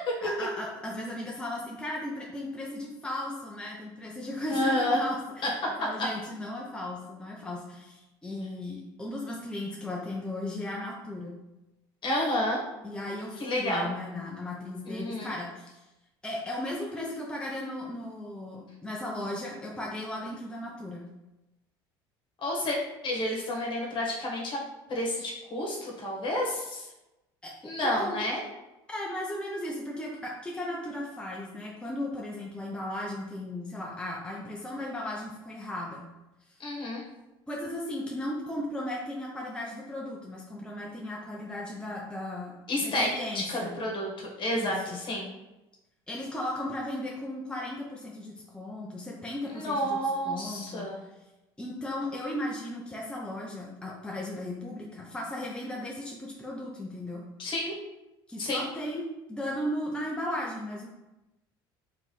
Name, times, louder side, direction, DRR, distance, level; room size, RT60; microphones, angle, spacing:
voice 1, 0.2-11.4 12.8-15.8 16.2-21.1 27.4-28.2 28.9-36.0 37.5-42.6 42.8-43.8 44.5-45.0 46.1-50.0 50.2-50.9 51.6-57.2 58.3-59.0 59.3-60.9, left 1 dB, 10° left, -3 dB, 0.8 m, -36 dB
voice 2, 4.5-5.0 5.4-5.5 6.0-6.1 12.0-12.6 13.4-13.9 14.9-15.3 22.4-22.8 23.0-24.6 24.9-26.9 27.6-28.4 36.6-37.0 42.7-43.1 43.3-45.3 49.5-51.0 57.4-57.8 58.4-58.7, left 1 dB, 45° left, -3 dB, 1.5 m, -30 dB
3.9 x 3.4 x 3.2 m, 0.99 s
hypercardioid pair, 75°, 12 cm